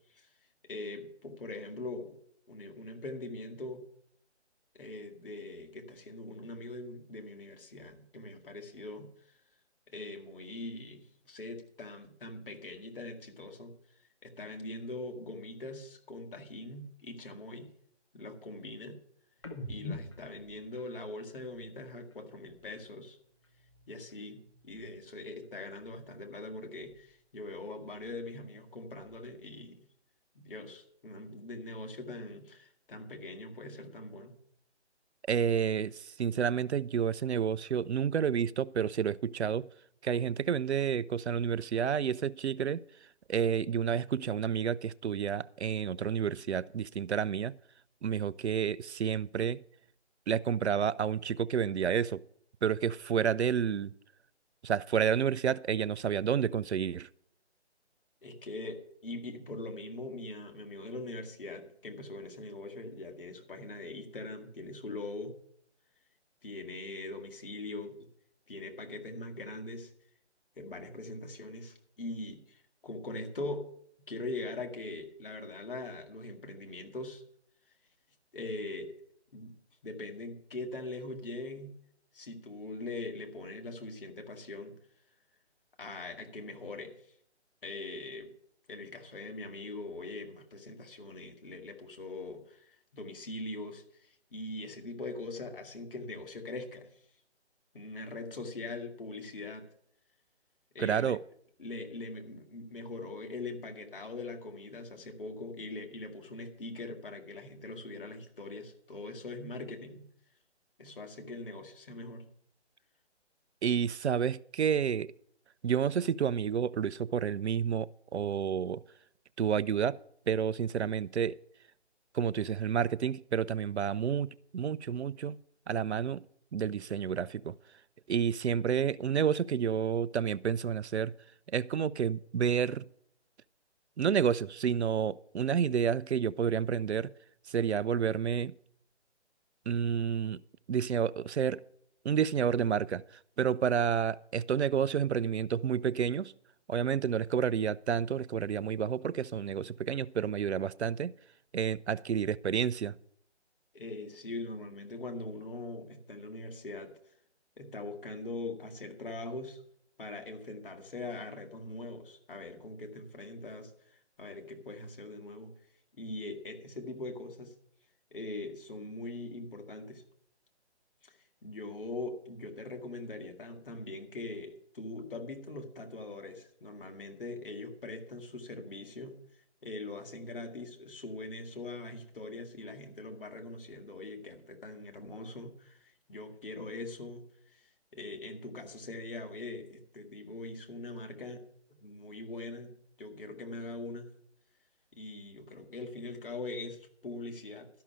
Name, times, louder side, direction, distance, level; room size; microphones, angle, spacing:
voice 1, 0.6-2.2 2.5-3.9 4.7-9.4 9.9-13.8 14.2-17.7 18.1-19.0 19.7-23.2 23.9-29.9 30.3-34.3 58.2-65.3 66.4-68.0 68.5-69.9 70.6-73.7 74.1-77.2 78.3-78.9 79.3-79.5 79.8-81.8 82.1-84.7 85.8-86.9 87.6-88.3 88.7-97.0 97.7-99.7 100.7-101.2 101.6-110.1 110.8-112.3 153.7-156.9 157.6-159.6 160.0-165.5 166.0-167.5 168.1-170.0 171.0-171.2 171.4-179.2 179.6-187.2 187.5-187.6 187.9-191.4 191.8-194.1 194.9-197.7, left 2 dB, 50° left, 2.1 m, -42 dB
sound 1, 19.4-23.0 23.3-25.1 25.4-27.3 27.6-29.5, left 2 dB, 25° left, 1.2 m, -49 dB
voice 2, 35.3-39.7 40.0-42.8 43.3-47.6 48.0-49.6 50.3-52.2 52.6-53.9 54.6-57.1 100.8-101.2 113.6-115.1 115.6-118.8 119.4-120.0 120.3-121.4 122.1-125.4 125.7-126.3 126.5-127.5 128.1-131.1 131.5-132.8 134.0-137.1 137.5-138.6 139.7-140.4 140.7-141.6 142.0-143.0 143.4-146.3 146.7-151.1 151.5-153.0, right 8 dB, 70° right, 0.5 m, -30 dB
12.5 x 5.8 x 7.6 m
figure-of-eight pair, 160°, 34 cm